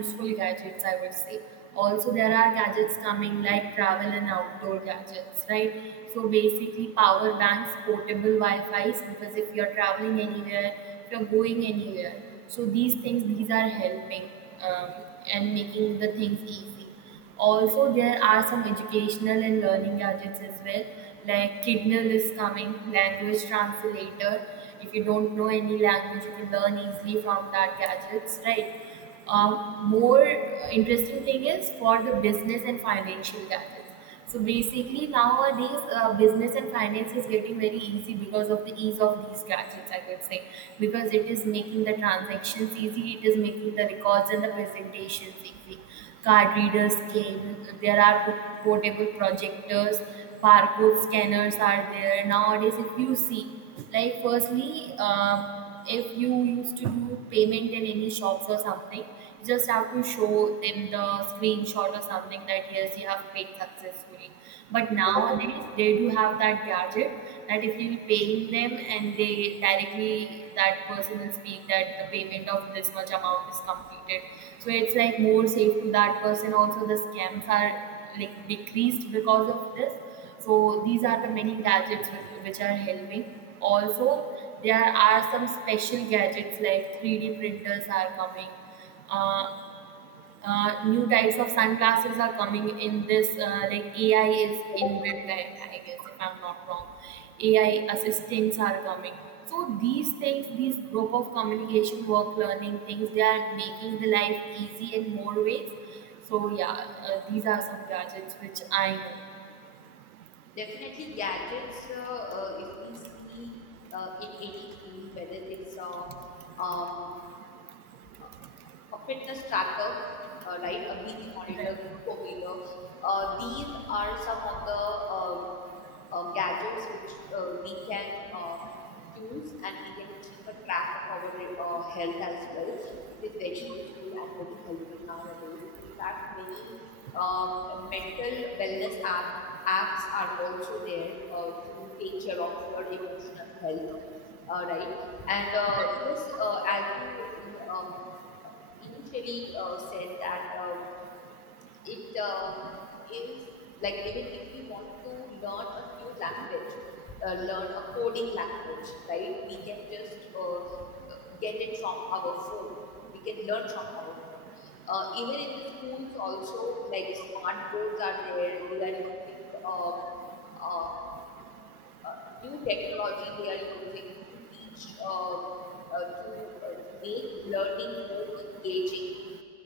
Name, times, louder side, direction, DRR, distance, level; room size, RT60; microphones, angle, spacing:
voice 1, 0.0-1.4 1.8-5.7 6.1-10.8 11.1-12.2 12.6-14.3 14.6-14.9 15.3-16.6 17.4-20.9 21.2-24.4 24.9-28.7 29.3-33.7 34.3-39.6 39.9-40.4 40.8-45.3 46.2-48.4 48.6-50.0 50.4-53.4 53.9-55.4 55.9-59.0 59.4-63.4 64.7-67.1 67.5-70.3 70.6-73.8 74.1-74.2 74.7-77.8 78.1-79.9 80.5-83.2 83.6-84.2 84.6-88.5 89.1-89.5 90.4-95.5 95.9-96.8 97.4-99.1 99.5-105.6 106.3-109.0 121.6-121.8 145.8-145.9, right 10 dB, 75° right, 12 dB, 0.9 m, -26 dB
voice 2, 110.6-113.5 113.9-116.1 116.6-117.1 119.1-119.9 120.4-121.7 122.1-122.7 123.0-125.5 126.1-126.9 127.3-128.6 129.1-130.1 130.6-132.9 133.2-136.7 137.1-139.2 139.6-143.8 144.5-144.9 145.3-148.0 148.4-148.5 148.8-150.9 151.8-152.7 153.1-153.4 153.8-156.6 157.2-160.0 160.3-160.6 161.1-162.7 163.2-170.0 170.5-170.9 172.0-174.0 174.3-175.5 175.9-179.0, left 3 dB, 15° left, 3 dB, 1.3 m, -34 dB
16.0 x 15.5 x 4.2 m, 2.4 s
supercardioid pair, 155°, 45 cm